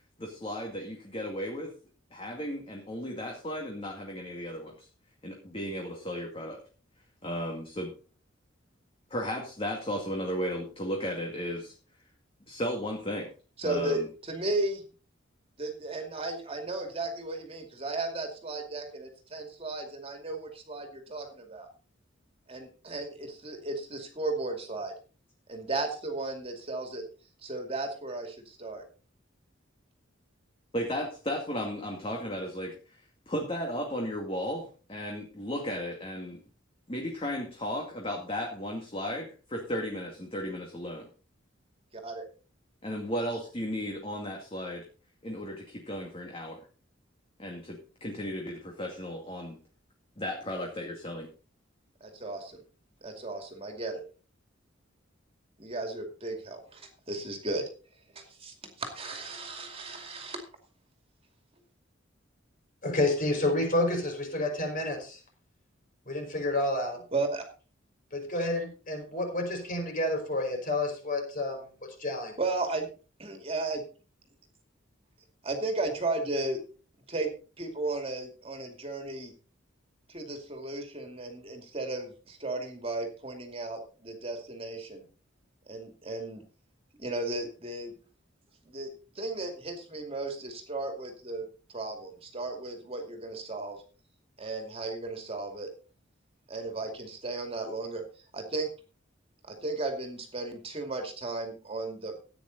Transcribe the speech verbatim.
the slide that you could get away with having, and only that slide and not having any of the other ones, and being able to sell your product. Um, so perhaps that's also another way to, to look at it, is sell one thing. So um, the, to me, the, and I, I know exactly what you mean, because I have that slide deck and it's ten slides, and I know which slide you're talking about. And and it's the it's the scoreboard slide, and that's the one that sells it. So that's where I should start. Like that's that's what I'm I'm talking about, is like, put that up on your wall and look at it, and maybe try and talk about that one slide for thirty minutes and thirty minutes alone. Got it. And then what else do you need on that slide in order to keep going for an hour and to continue to be the professional on that product that you're selling? That's awesome. That's awesome. I get it. You guys are a big help. This is good. Okay, Steve, so refocus us. We still got ten minutes. We didn't figure it all out. Well, but go ahead and what what just came together for you? Tell us what uh, what's gelling. Well, I yeah, I, I think I tried to take people on a on a journey to the solution, and instead of starting by pointing out the destination, and and you know the the the thing that hits me most is start with the problem, start with what you're going to solve, and how you're going to solve it. And if I can stay on that longer, I think I think I've been spending too much time on the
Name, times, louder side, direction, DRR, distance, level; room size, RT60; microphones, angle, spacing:
voice 1, 0.2-1.7 2.1-4.9 5.2-6.6 7.2-7.9 9.1-11.7 12.5-13.3 13.6-14.1 30.7-36.4 36.9-41.1 42.8-44.8 45.2-46.6 47.4-49.6 50.2-51.3, equal, 30° left, 0 dB, 2.3 m, -35 dB
voice 2, 13.6-14.8 15.6-21.7 22.5-24.9 25.5-27.0 27.4-28.8 41.9-42.2 52.0-52.6 53.0-54.0 55.6-57.6 58.1-60.4 67.1-67.5 72.4-72.9 73.2-73.8 75.4-76.6 77.1-77.3 77.6-79.3 80.1-85.1 85.7-86.4 87.0-88.0 88.7-93.8 94.4-95.7 96.5-98.0 98.3-98.7 99.4-102.1, right 2 dB, 30° right, 4 dB, 2.4 m, -35 dB
voice 3, 62.8-65.2 66.1-67.0 68.1-72.4, left 1 dB, 45° left, 3 dB, 5.1 m, -29 dB
15.0 x 9.4 x 4.0 m, 0.37 s
head